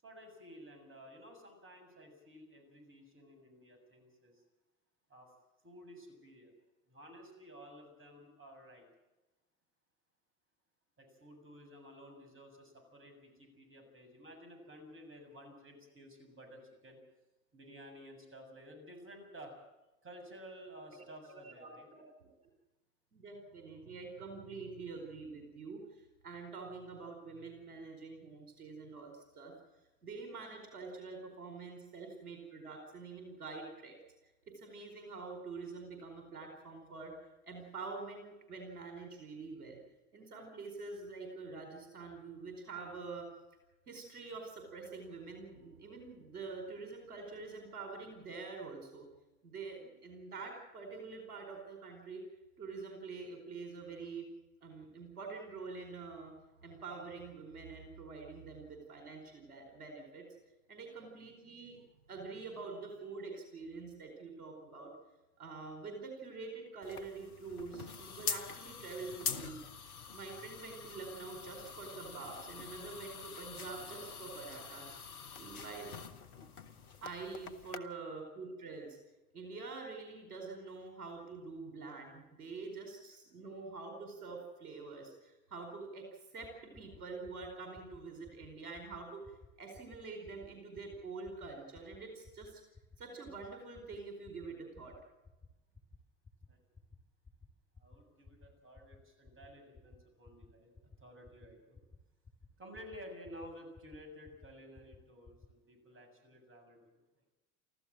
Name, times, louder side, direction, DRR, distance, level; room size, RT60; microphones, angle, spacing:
voice 1, 0.0-4.4 5.1-5.3 5.6-6.5 6.9-8.8 11.0-17.0 17.5-19.5 20.0-21.9 77.6-77.9 96.5-96.6 97.8-100.7 101.0-101.8 102.6-107.0, equal, 25° right, 5 dB, 7.5 m, -53 dB
voice 2, 20.9-22.3 23.1-25.8 26.2-29.5 30.0-34.0 34.5-37.1 37.4-39.8 40.1-43.3 43.9-49.0 49.4-52.2 52.6-54.2 54.6-56.3 56.6-60.2 60.7-61.8 62.1-64.9 65.4-69.6 70.1-74.9 75.3-75.9 77.0-79.0 79.3-86.1 86.3-86.5 86.7-89.2 89.6-92.6 93.0-94.9, right 4 dB, 75° right, 4 dB, 4.7 m, -46 dB
sound 1, 66.8-77.8, left 6 dB, 75° left, 1.4 m, -45 dB
sound 2, 86.4-86.5 86.7-87.0 87.2-87.5 87.7-88.0 88.2-88.5 88.7-89.0 89.2-89.5 89.7-90.0 90.2-90.5 90.7-91.0 91.2-91.5 91.7-92.0 92.2-92.5 92.7-93.0 93.2-93.5 93.7-94.0 94.2-94.5 94.7-95.0 95.2-95.5 95.7-96.0 96.2-96.5 96.7-97.0 97.2-97.5 97.7-98.0 98.2-98.5 98.7-99.0 99.2-99.5 99.7-100.0 100.2-100.5 100.7-101.0 101.2-101.5 101.7-102.0 102.2-102.5 102.7-103.0 103.2-103.5 103.7-104.0 104.2-104.5 104.7-105.0 105.2-105.5, left 5 dB, 20° left, 3.7 m, -56 dB
25.0 x 15.0 x 7.6 m, 1.0 s
figure-of-eight pair, 75°, 45 cm